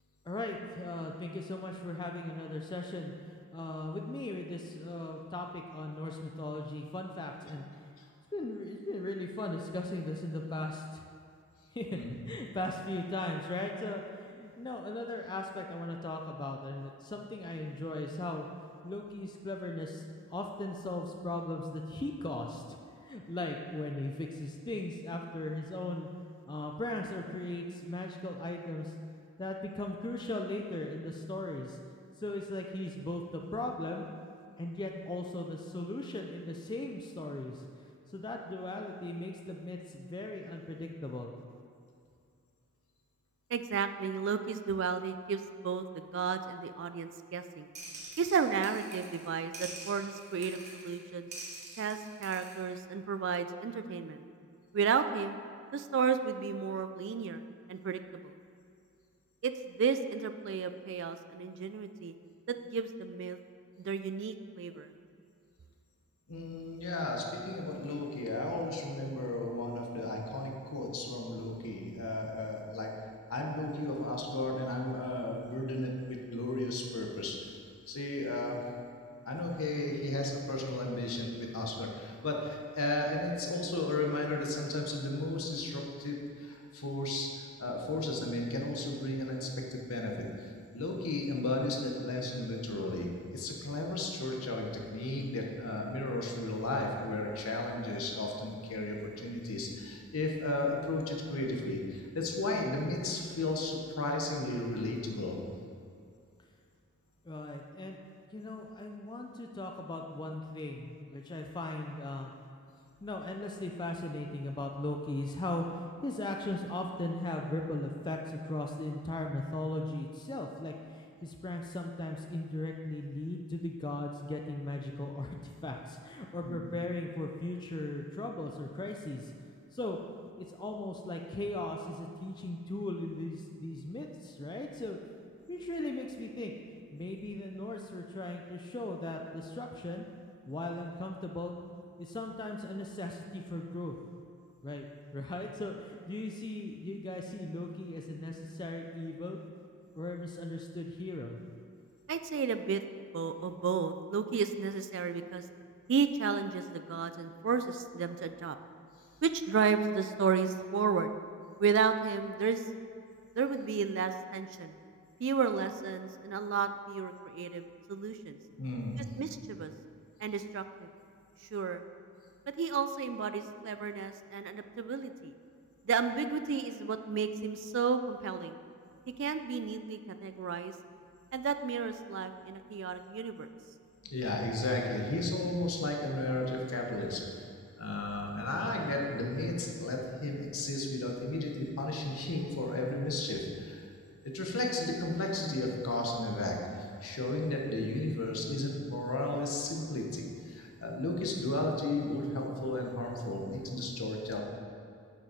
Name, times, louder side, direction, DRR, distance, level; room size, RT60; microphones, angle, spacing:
voice 1, 0.3-3.1 3.5-7.6 8.3-11.0 11.7-12.0 12.3-18.5 18.8-20.0 20.3-22.8 23.0-26.1 26.5-28.9 29.4-31.8 32.2-34.1 34.6-37.6 38.1-41.3 107.2-108.0 108.3-112.3 113.0-125.4 125.6-129.3 129.7-130.0 130.4-135.0 135.5-136.5 136.9-140.0 140.5-141.5 142.0-144.0 144.6-144.9 145.1-149.4 150.0-151.4, left 2 dB, 20° left, 3 dB, 0.4 m, -38 dB
voice 2, 43.5-47.7 48.2-51.3 51.8-54.2 54.7-55.4 55.7-57.4 57.7-58.3 59.4-62.1 62.6-63.4 63.8-64.9 152.1-152.8 153.1-155.4 155.9-158.6 159.2-161.1 161.6-162.6 163.4-164.7 165.2-168.4 169.2-169.7 170.2-170.9 171.5-171.8 172.6-175.3 175.8-178.6 179.2-180.7 181.3-183.5, right 6 dB, 55° right, 10 dB, 0.3 m, -32 dB
sound 1, 47.7-49.3 49.5-51.0 51.3-52.6, right 2 dB, 30° right, 1.2 m, -46 dB
voice 3, 66.3-72.9 73.3-77.5 77.9-78.6 79.2-105.4 126.4-126.6 168.5-169.0 184.0-187.4 187.8-193.8 194.3-204.4, left 2 dB, 75° left, 1 dB, 1.0 m, -34 dB
7.2 x 5.3 x 5.1 m, 2.4 s
head